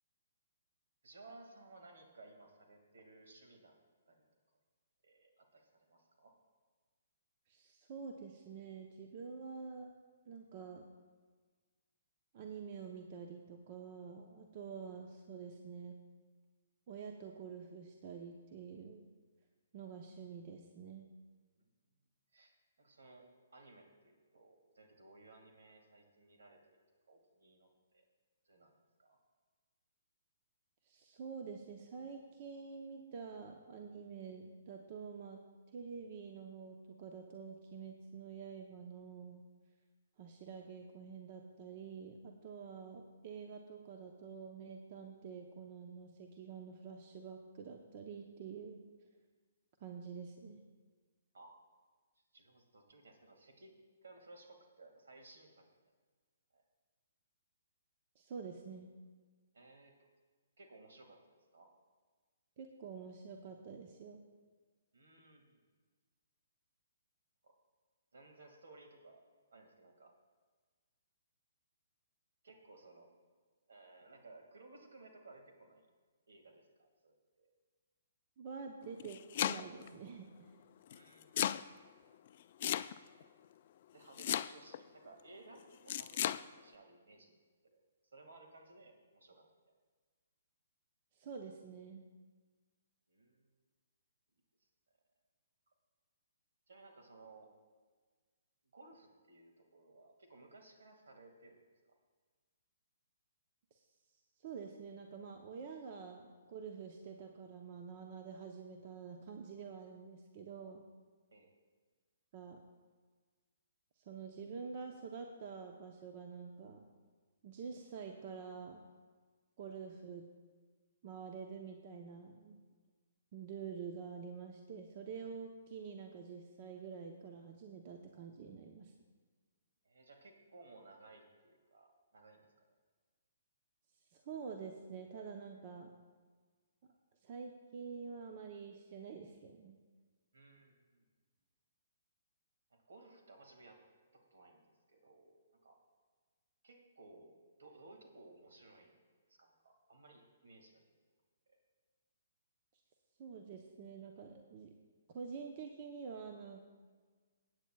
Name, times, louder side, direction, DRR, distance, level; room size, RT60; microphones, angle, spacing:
voice 1, 1.0-3.7 4.1-4.2 5.0-6.3 21.6-21.7 22.3-23.3 23.5-26.6 27.1-28.1 28.5-28.7 29.0-29.2 51.3-51.6 52.2-53.8 54.0-55.7 56.5-56.6 59.5-60.0 60.6-61.2 61.5-61.7 64.9-65.6 67.4-67.5 68.1-69.2 69.5-70.1 72.4-73.1 73.7-75.9 76.3-77.5 80.9-81.6 83.2-83.3 83.9-87.4 87.6-89.7 93.1-93.5 96.7-97.5 98.7-101.6 111.3-111.5 129.8-132.4 140.3-141.1 142.7-143.8 144.1-144.6 144.9-145.8 146.6-147.3 147.6-148.9 149.3-150.9 151.5-151.6, right 2 dB, 75° right, 3 dB, 2.0 m, -59 dB
voice 2, 7.5-9.9 10.3-10.8 12.3-16.0 16.9-19.0 19.7-21.1 30.9-35.4 35.7-39.4 40.2-48.8 49.8-50.6 58.2-58.9 62.6-64.2 78.4-80.5 91.1-92.0 103.7-103.8 104.4-110.8 112.3-112.6 114.1-116.9 117.4-118.8 119.6-120.2 121.0-122.6 123.3-128.9 134.1-135.9 137.2-139.8 153.2-154.7 155.1-156.7, right 6 dB, 45° right, 3 dB, 0.8 m, -47 dB
Domestic sounds home sounds, 78.8-79.9 80.9-81.6 82.6-83.2 84.2-84.8 85.9-86.4, left 11 dB, 50° left, 0.3 m, -35 dB
20.0 x 8.9 x 2.3 m, 1.4 s
hypercardioid pair, 140°, 0 cm